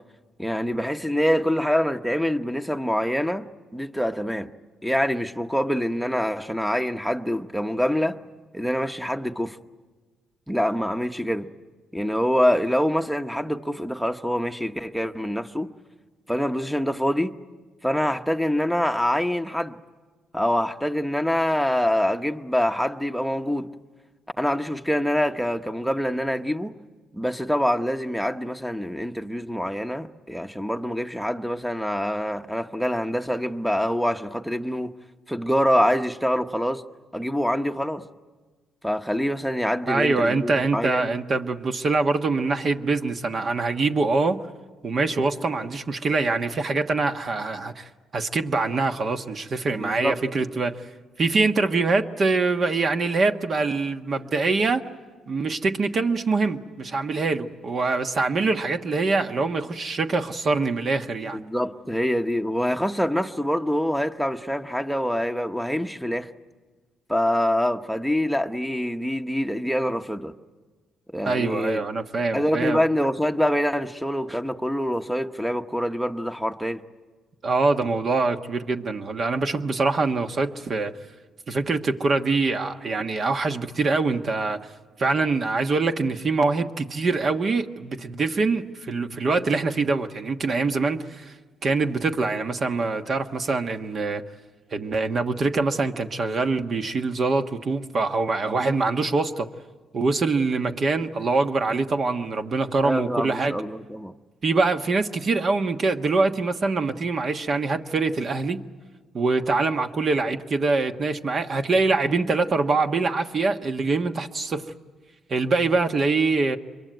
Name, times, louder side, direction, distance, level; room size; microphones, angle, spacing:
voice 1, 0.4-4.5 4.8-8.2 8.5-9.6 10.5-11.5 11.9-15.7 16.3-17.3 17.8-19.8 20.3-23.7 24.4-26.8 27.1-34.9 35.3-36.8 37.1-38.0 38.8-41.2 49.8-50.2 61.3-66.3 67.1-70.3 71.1-71.8 72.3-76.8 102.8-104.1, equal, ahead, 1.1 m, -25 dB
voice 2, 39.9-44.4 44.8-50.7 51.2-54.8 55.3-61.4 71.2-72.8 77.4-80.9 81.5-84.6 85.0-91.3 91.6-94.2 94.7-99.5 99.9-103.6 104.4-108.6 109.1-114.7 115.3-116.6, right 3 dB, 45° right, 1.3 m, -24 dB
26.0 x 23.0 x 9.3 m
cardioid pair, 90°, 0 cm